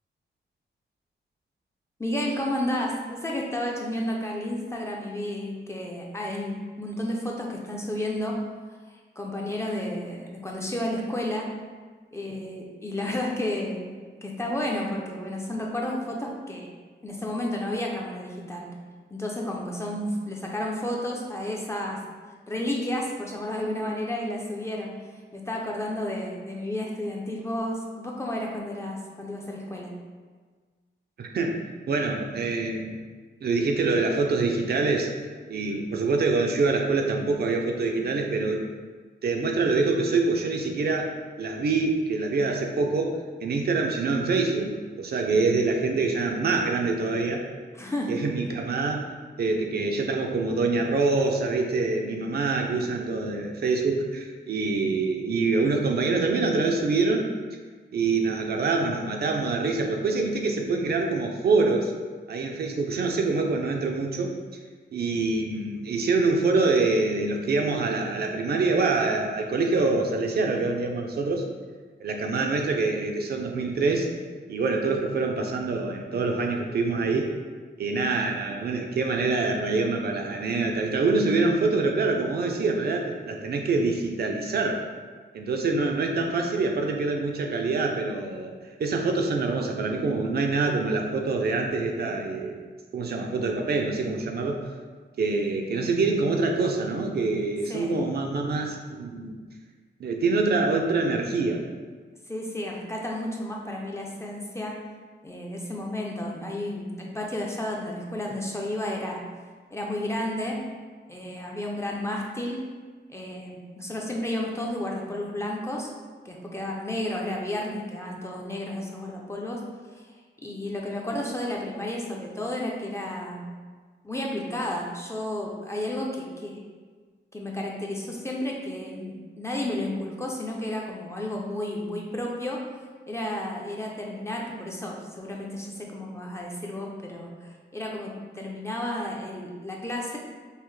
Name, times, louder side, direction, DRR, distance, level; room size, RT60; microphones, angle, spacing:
voice 1, 2.0-8.4 8.9-11.5 12.1-13.9 14.2-16.7 17.0-18.7 19.1-22.0 22.5-29.9 47.8-48.1 97.7-97.9 102.3-104.7 105.2-109.2 109.7-110.6 111.1-112.6 113.1-115.9 116.2-119.6 119.9-120.0 120.4-123.5 124.0-126.6 127.3-132.6 133.1-140.2, left 1 dB, 15° left, -2 dB, 0.4 m, -32 dB
voice 2, 31.2-31.6 31.9-33.0 33.4-35.1 35.5-38.7 39.2-41.1 41.4-47.4 48.1-49.0 49.4-57.3 57.9-61.9 62.3-64.4 64.9-71.4 72.0-74.1 74.5-77.3 77.8-84.8 85.3-88.5 88.8-92.6 92.9-94.7 95.2-99.4 100.0-101.6, right 3 dB, 55° right, 2 dB, 0.4 m, -25 dB
5.4 x 2.0 x 3.1 m, 1.5 s
wide cardioid pair, 175°, 19 cm